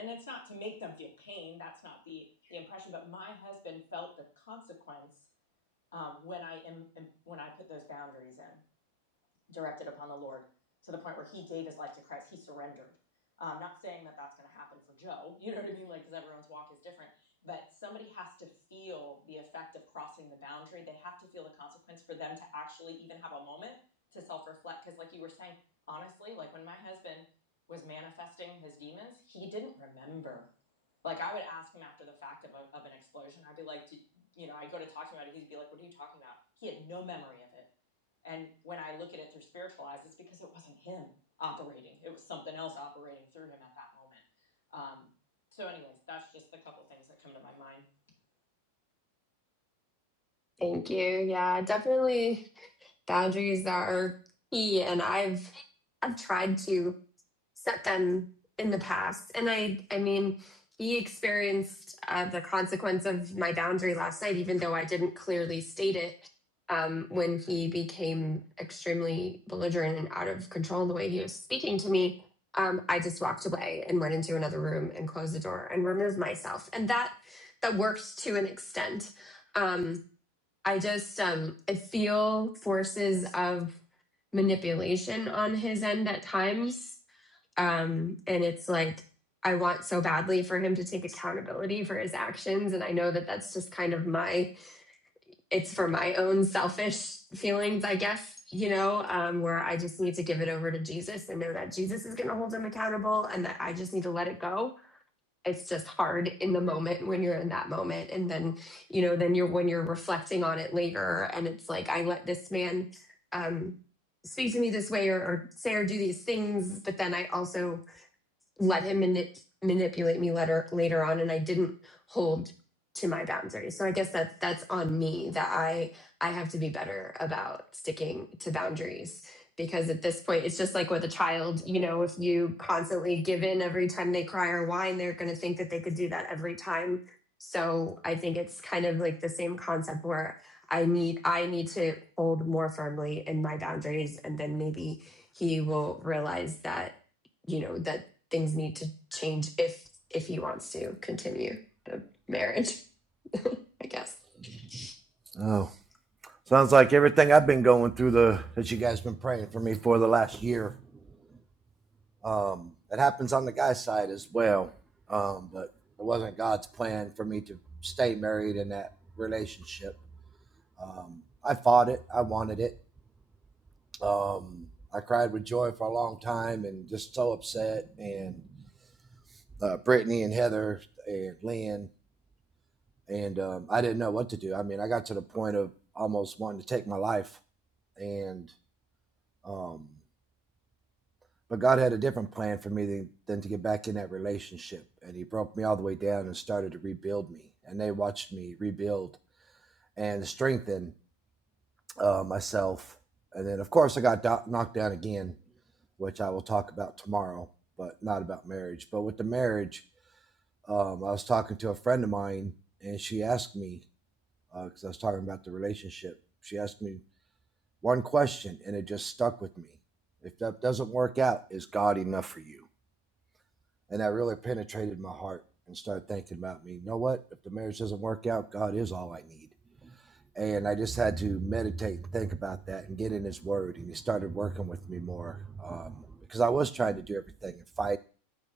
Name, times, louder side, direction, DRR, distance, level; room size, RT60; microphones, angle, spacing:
voice 1, 0.0-5.1 5.9-8.6 9.5-10.4 10.8-12.9 13.4-17.1 17.4-23.8 24.1-25.5 25.9-27.2 27.7-30.5 31.0-34.0 34.4-37.6 38.2-40.0 40.3-41.1 41.4-44.2 44.7-45.1 45.5-47.8, left 3 dB, 65° left, 0 dB, 2.2 m, -45 dB
voice 2, 50.6-54.1 54.5-55.6 56.0-56.9 57.6-58.3 58.6-66.1 66.7-72.1 72.5-80.0 80.6-83.7 84.3-86.9 87.6-88.9 89.4-94.8 95.5-104.7 105.4-113.1 113.3-113.7 114.2-118.1 118.6-119.3 119.6-122.4 122.9-127.6 127.8-137.1 137.4-146.9 147.5-148.0 148.3-149.8 150.1-151.6 151.9-152.0 152.3-152.8 153.3-154.1 154.4-155.0, left 1 dB, 5° left, 5 dB, 0.7 m, -31 dB
voice 3, 154.5-154.9 155.3-155.8 156.2-160.8 162.2-164.7 165.1-165.7 166.0-168.9 169.2-169.9 170.8-172.7 174.0-178.4 179.6-181.9 183.1-185.7 186.0-187.3 188.0-188.5 189.4-189.9 191.5-199.1 200.0-200.9 202.0-202.9 203.3-205.3 206.0-207.5 207.8-209.8 210.7-212.5 212.8-213.8 214.5-216.1 216.4-217.0 217.8-219.7 220.4-222.6 223.9-225.4 225.7-227.2 227.5-229.5 230.4-238.0, right 4 dB, 15° right, 12 dB, 0.3 m, -29 dB
9.1 x 3.2 x 4.4 m, 0.38 s
figure-of-eight pair, 90°, 0 cm